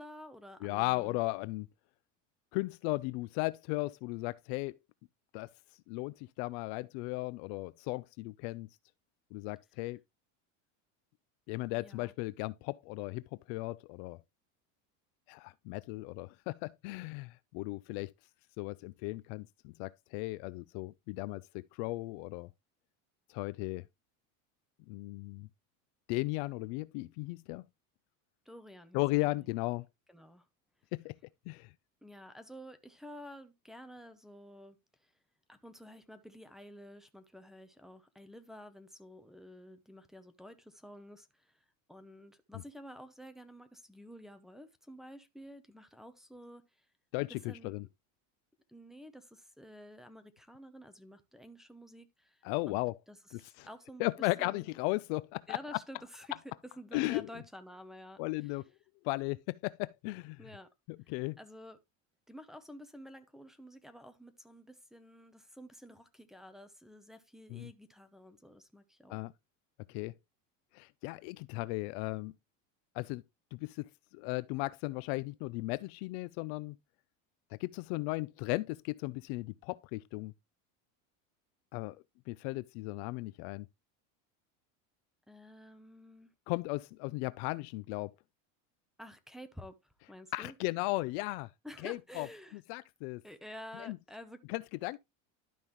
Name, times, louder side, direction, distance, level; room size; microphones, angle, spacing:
voice 1, 0.0-1.2 11.7-12.1 28.5-29.5 30.1-30.5 32.0-34.8 35.0-35.1 35.5-46.9 47.3-47.7 48.7-52.8 53.1-54.1 54.4-54.7 55.5-58.5 60.4-60.7 61.4-61.8 62.3-69.2 85.3-86.3 89.0-90.6 91.6-92.6 93.2-94.4, equal, ahead, 0.7 m, -51 dB
voice 2, 0.6-1.7 2.5-4.7 5.3-5.5 5.9-8.7 9.3-10.0 11.5-14.2 15.3-18.1 18.6-22.5 23.3-23.8 24.9-25.5 26.1-27.6 28.9-29.8 30.9-31.2 31.5-31.7 47.1-47.9 52.4-53.0 53.3-53.7 54.0-55.6 56.9-57.3 58.2-58.6 59.0-60.4 60.9-61.4 67.5-67.7 69.1-69.3 69.9-70.1 70.7-72.3 72.9-73.2 73.5-76.8 77.5-80.3 81.7-82.0 82.3-83.7 86.5-88.1 90.3-91.5 91.8-92.3 92.5-93.2 93.8-94.0 94.5-95.0, left 22 dB, 55° left, 0.5 m, -36 dB
12.0 x 5.4 x 3.0 m
supercardioid pair, 150°, 38 cm